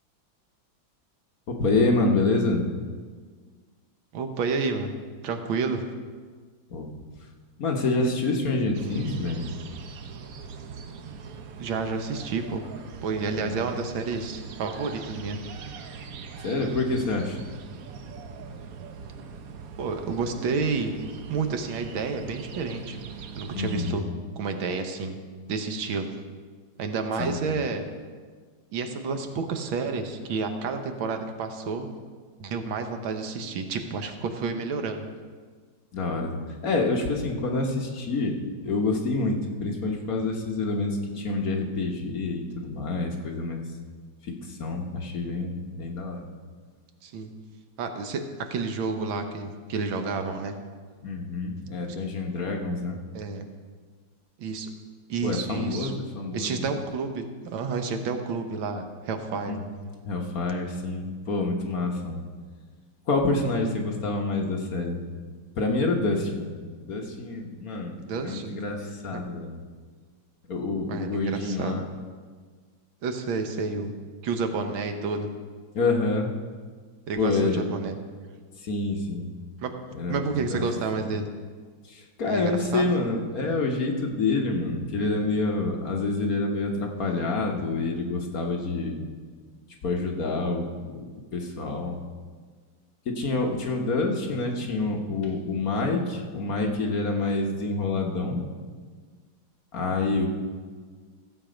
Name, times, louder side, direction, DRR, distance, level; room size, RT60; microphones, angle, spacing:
voice 1, 1.6-2.6 6.7-6.9 7.6-9.5 13.4-13.5 16.4-17.4 23.5-24.0 27.2-27.3 35.9-38.4 38.6-43.6 44.4-46.3 51.0-53.0 55.2-56.6 59.4-59.7 60.0-62.2 63.1-65.0 65.5-69.6 70.5-71.9 75.7-76.3 77.2-77.6 78.6-79.3 79.9-80.6 81.8-89.0 89.8-91.1 91.3-92.0 93.0-98.4 99.7-100.3, left 3 dB, 50° left, 1 dB, 1.5 m, -27 dB
voice 2, 4.1-4.9 5.2-5.9 11.6-12.6 13.0-15.4 19.8-20.9 21.3-23.0 23.4-24.1 24.4-25.2 25.5-26.1 26.8-27.9 28.7-31.9 32.4-35.0 47.0-47.3 47.8-50.5 53.1-53.5 54.4-54.7 55.1-55.9 56.3-59.6 68.0-68.6 69.1-69.2 70.9-71.8 73.0-73.9 74.2-75.3 77.1-78.0 79.6-79.7 80.1-81.3 82.3-82.9 94.3-94.4, right 4 dB, 85° right, 6 dB, 1.8 m, -30 dB
sound 1, 8.7-23.9, right 5 dB, 65° right, 1.0 m, -41 dB
15.0 x 7.5 x 5.1 m, 1.5 s
omnidirectional pair, 2.1 m